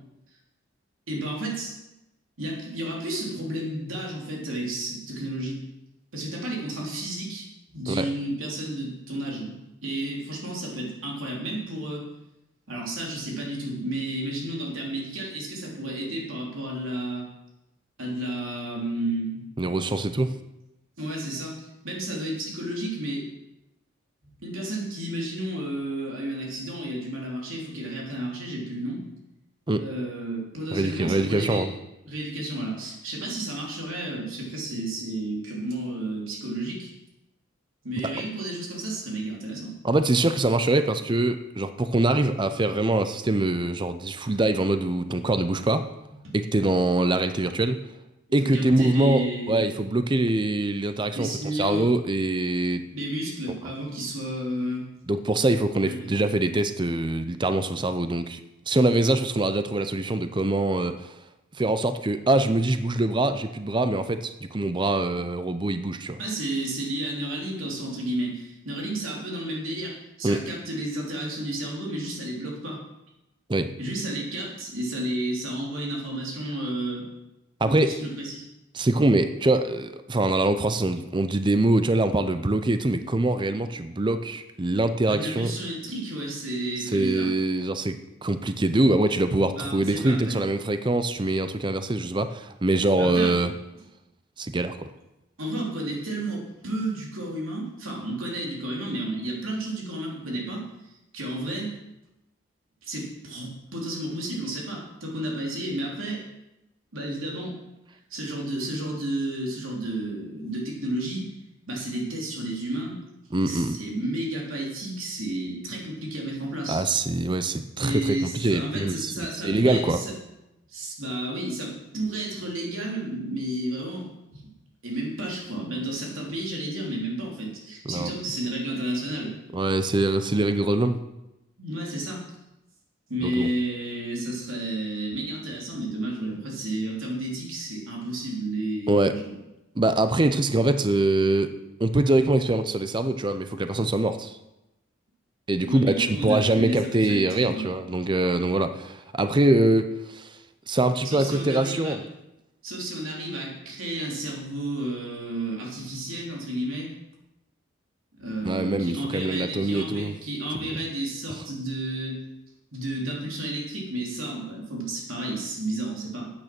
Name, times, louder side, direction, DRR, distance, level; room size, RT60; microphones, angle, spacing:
voice 1, 1.1-1.7 2.4-5.6 6.1-7.5 7.7-12.1 12.7-17.3 18.0-19.4 21.0-21.6 21.8-23.3 24.4-29.0 29.8-31.7 32.0-36.9 37.8-39.8 48.4-49.6 51.1-51.8 52.9-54.9 55.8-56.1 66.2-72.8 73.8-77.1 77.6-78.4 85.1-87.3 89.5-90.4 93.0-93.4 95.4-100.7 101.1-101.8 102.8-106.3 106.9-107.6 108.1-111.3 111.7-113.0 113.4-116.8 117.8-120.1 120.7-124.4 124.8-129.3 131.6-132.2 133.1-139.3 145.7-147.7 151.0-152.0 152.6-156.9 158.2-162.2 162.7-166.3, right 1 dB, 85° right, -2 dB, 3.3 m, -32 dB
voice 2, 19.6-20.4 29.7-29.8 30.7-31.7 38.0-38.1 39.8-45.9 46.3-47.8 48.3-52.8 55.1-58.4 58.7-61.1 61.6-66.2 70.2-70.4 73.5-73.7 77.6-78.0 78.7-85.5 86.8-88.0 88.2-93.5 94.4-94.9 113.3-113.8 116.7-120.0 127.9-128.1 129.5-131.0 133.2-133.5 138.9-139.1 139.8-141.5 141.8-144.4 145.5-150.3 150.7-152.0 158.4-160.1 160.5-160.7, right 2 dB, 25° right, 11 dB, 0.5 m, -24 dB
9.3 x 8.8 x 6.0 m, 0.94 s
head